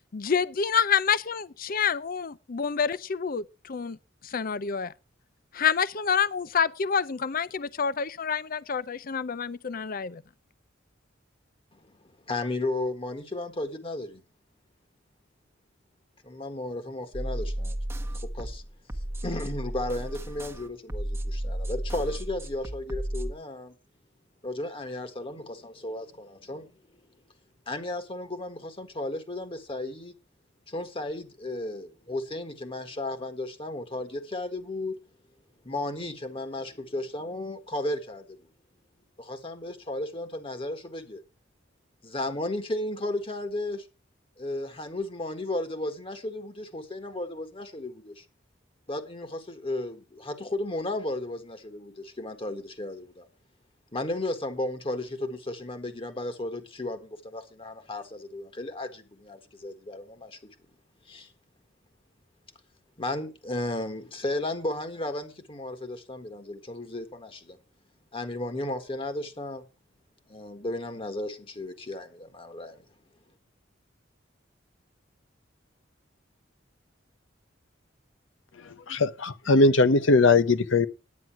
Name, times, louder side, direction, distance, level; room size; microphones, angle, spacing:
voice 1, 0.1-4.0 4.2-4.9 5.5-10.2, left 6 dB, 50° left, 0.6 m, -27 dB
voice 2, 11.7-14.2 16.2-17.8 18.2-18.6 19.2-23.8 24.4-26.7 27.7-30.1 30.7-35.0 35.6-38.4 39.2-41.2 42.0-43.9 44.4-48.2 48.9-53.2 53.9-60.4 61.0-61.3 63.0-67.6 68.1-69.6 70.3-72.8, left 2 dB, 30° left, 1.6 m, -34 dB
sound 1, 17.1-23.3, right 1 dB, 15° right, 1.0 m, -33 dB
voice 3, 78.9-80.9, left 3 dB, 85° left, 0.8 m, -20 dB
9.8 x 9.5 x 5.9 m
head